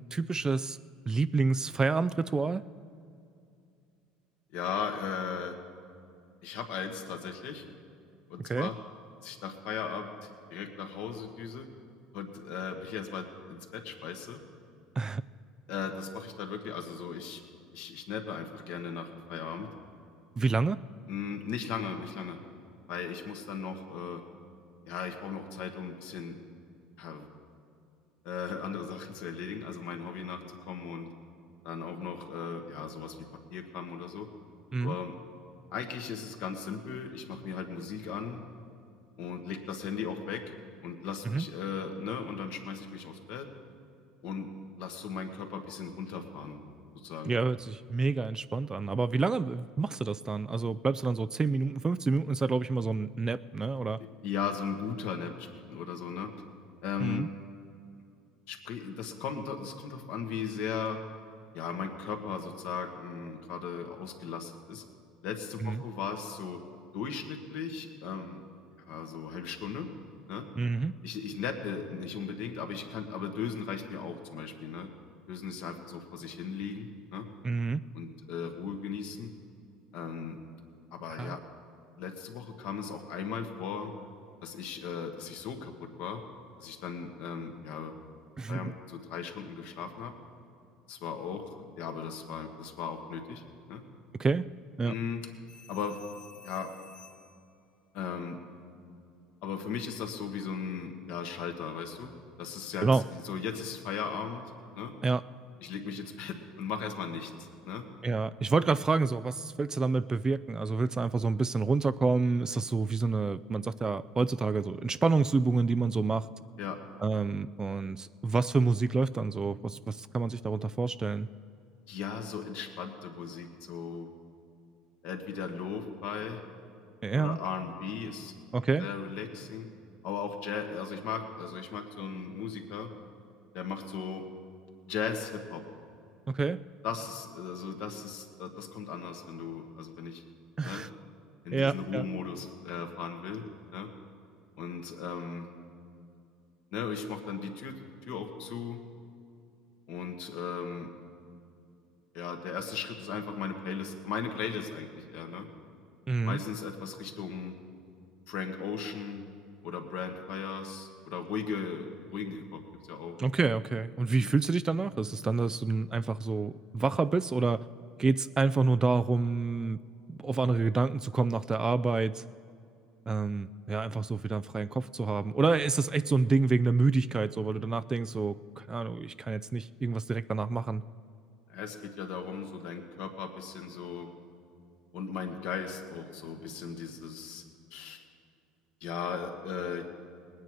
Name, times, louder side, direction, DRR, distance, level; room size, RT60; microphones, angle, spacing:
voice 1, 0.1-0.8 1.1-2.6 8.4-8.7 15.0-15.2 20.4-20.8 34.7-35.0 41.2-41.5 47.3-54.0 57.0-57.3 65.6-65.8 70.6-71.0 77.4-77.8 81.2-81.4 88.4-88.7 94.2-94.5 94.8-94.9 102.8-103.0 105.0-105.2 108.0-116.3 117.0-121.3 127.0-127.4 128.5-128.9 136.3-136.6 140.6-140.9 141.5-142.1 156.1-156.4 163.2-167.6 168.0-169.8 170.1-172.2 173.1-180.8, right 4 dB, 25° right, 14 dB, 0.4 m, -28 dB
voice 2, 4.5-5.5 6.4-7.6 8.3-8.8 9.2-11.7 12.1-14.4 15.7-17.4 17.7-19.7 21.1-22.4 22.9-24.2 24.9-26.4 27.0-27.3 28.2-31.1 31.6-34.3 34.8-35.2 35.7-38.4 39.2-40.4 40.8-43.5 44.2-44.5 44.8-46.6 46.9-47.3 54.2-56.3 56.8-57.3 58.5-61.0 61.5-64.8 65.2-66.6 66.9-68.4 68.9-69.9 70.3-70.5 71.0-74.9 75.3-77.3 77.9-79.3 79.9-80.4 80.9-81.4 82.0-83.9 84.4-86.2 86.6-87.9 88.5-90.1 90.9-93.4 93.7-93.8 94.9-95.2 95.7-96.0 96.4-96.7 97.9-98.4 99.4-102.1 102.4-104.4 104.7-104.9 105.6-107.8 116.6-116.8 121.9-124.1 125.0-126.4 127.1-128.3 128.8-129.7 130.0-132.9 133.5-134.3 134.9-135.6 136.8-140.2 140.6-140.8 141.4-143.4 143.7-143.9 144.6-145.5 146.7-147.8 148.1-148.8 149.9-150.9 152.1-155.5 156.2-157.6 158.3-159.2 159.6-162.6 162.9-163.2 164.2-164.3 181.5-184.1 184.9-187.4 187.7-188.0 188.8-189.9, left 6 dB, 70° left, 4 dB, 1.5 m, -37 dB
sound 1, 95.5-97.5 99.9-100.1, left 6 dB, 35° left, 1.5 m, -54 dB
19.5 x 9.3 x 4.7 m, 2.5 s
hypercardioid pair, 80°, 3 cm